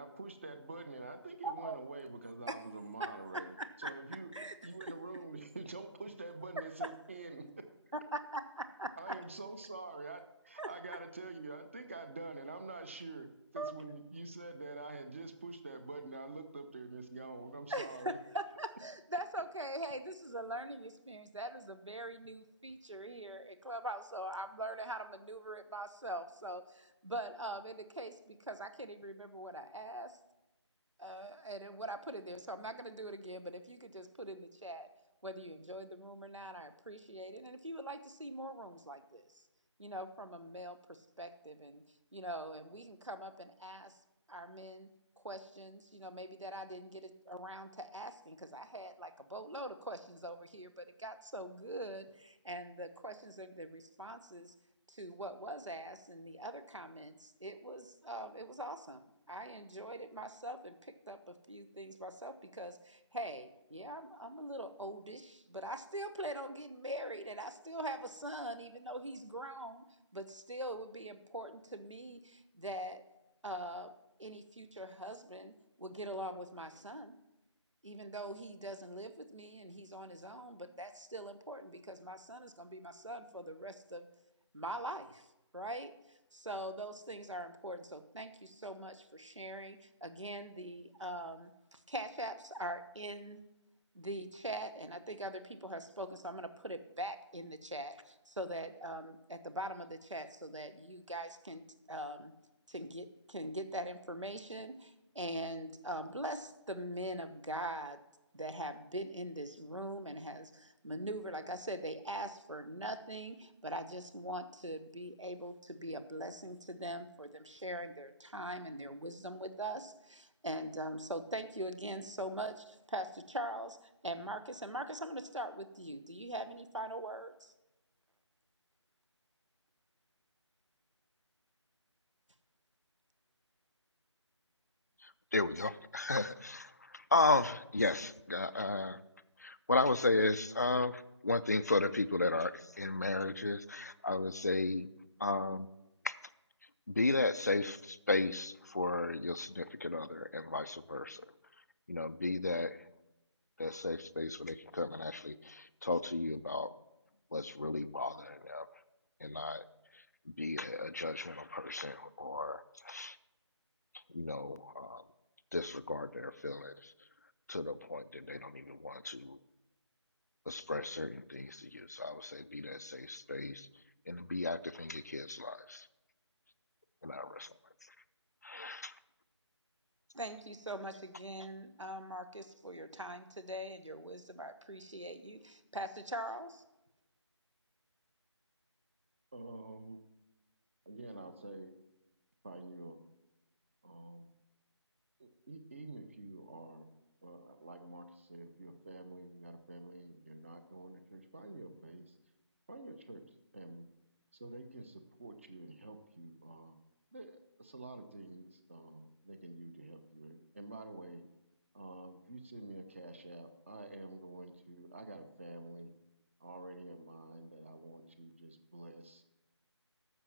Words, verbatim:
I pushed that button and I think it went away because I was a moderator. So if you you in the room, don't push that button that says end. I am so sorry. I I gotta tell you, I think I done it. I'm not sure. Because when you said that, I had just pushed that button. I looked up there and it's gone. I'm sorry. That's okay. Hey, this is a learning experience. That is a very new feature here at Clubhouse. So I'm learning how to maneuver it myself. So, but um, in the case, because I can't even remember what I asked uh, and then what I put in there. So I'm not going to do it again. But if you could just put in the chat whether you enjoyed the room or not, I appreciate it. And if you would like to see more rooms like this, you know, from a male perspective, and, you know, and we can come up and ask our men questions, you know, maybe that I didn't get it around to asking because I had like a boatload of questions over here, but it got so good. And the questions and the responses to what was asked and the other comments, it was, um, it was awesome. I enjoyed it myself and picked up a few things myself because, hey, yeah, I'm, I'm a little oldish, but I still plan on getting married and I still have a son, even though he's grown, but still it would be important to me that uh, any future husband will get along with my son, even though he doesn't live with me and he's on his own, but that's still important because my son is going to be my son for the rest of my life. Right? So those things are important. So thank you so much for sharing. Again, the um, Cash Apps are in the chat, and I think other people have spoken, so I'm going to put it back in the chat so that um, at the bottom of the chat so that you guys can um, to get can get that information. And um, bless the men of God that have been in this room and has maneuvered. Like I said, they asked for nothing, but I just want to be able to be a blessing to them for them sharing their time and their wisdom with us. And um, so thank you again so much, Pastor Charles and Marcus. And Marcus, I'm going to start with you. Do you have any final words? There we go. um, yes. Uh, what I would say is uh, one thing for the people that are in marriages, I would say um, be that safe space for your significant other and vice versa. You know, be that that safe space where they can come and actually talk to you about what's really bothering them and not be a, a judgmental person or, you know, um, disregard their feelings to the point that they don't even want to express certain things to you. So I would say be that safe space and be active in your kids' lives. And I rest my life. Thank you so much again, uh, Marcus, for your time today and your wisdom. I appreciate you. Pastor Charles? Um, again, I'll say, probably, you know, um, even if you are, uh, like Marcus said, if you're a family, you got a family, and you're not going to church, find your base, find your church family, so they can support you and help you. Uh, there's a lot of things uh, they can do to help you. And, and by the way, uh, if you send me a Cash App, I am going to, I got a family already in mind that I want to just bless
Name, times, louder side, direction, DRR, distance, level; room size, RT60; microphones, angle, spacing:
voice 1, 0.0-4.3 4.6-7.5 9.0-13.3 13.5-18.2 189.3-190.0 190.9-191.7 192.4-193.0 193.8-194.3 195.2-196.9 197.2-202.1 202.7-203.2 203.5-203.9 204.3-206.8 207.1-211.2 211.7-215.9 216.4-219.3, right 2 dB, 25° right, 9 dB, 0.8 m, -47 dB
voice 2, 1.4-1.8 2.5-2.6 3.0-3.9 4.3-4.9 6.8-6.9 7.9-9.2 10.6-10.7 13.6-13.7 17.7-30.1 31.0-34.9 35.2-39.4 39.8-41.8 42.1-44.0 44.3-44.9 45.2-54.5 54.9-69.8 70.1-73.0 73.4-73.9 74.2-77.1 77.8-84.1 84.5-85.3 85.5-85.9 86.3-93.4 93.9-101.6 101.9-102.3 102.7-108.0 108.3-127.5 180.1-186.6, right 1 dB, 85° right, 10 dB, 1.3 m, -42 dB
voice 3, 135.0-139.0 139.4-144.9 145.2-145.7 146.0-146.1 146.9-151.3 151.9-152.8 153.6-156.7 157.3-158.7 159.2-159.6 159.9-163.2 164.1-165.0 165.5-166.9 167.5-169.4 170.5-173.7 174.1-175.9 177.0-177.5 178.4-179.0, left 2 dB, 35° left, 14 dB, 0.4 m, -34 dB
12.5 x 7.2 x 6.0 m, 0.96 s
figure-of-eight pair, 160°, 15 cm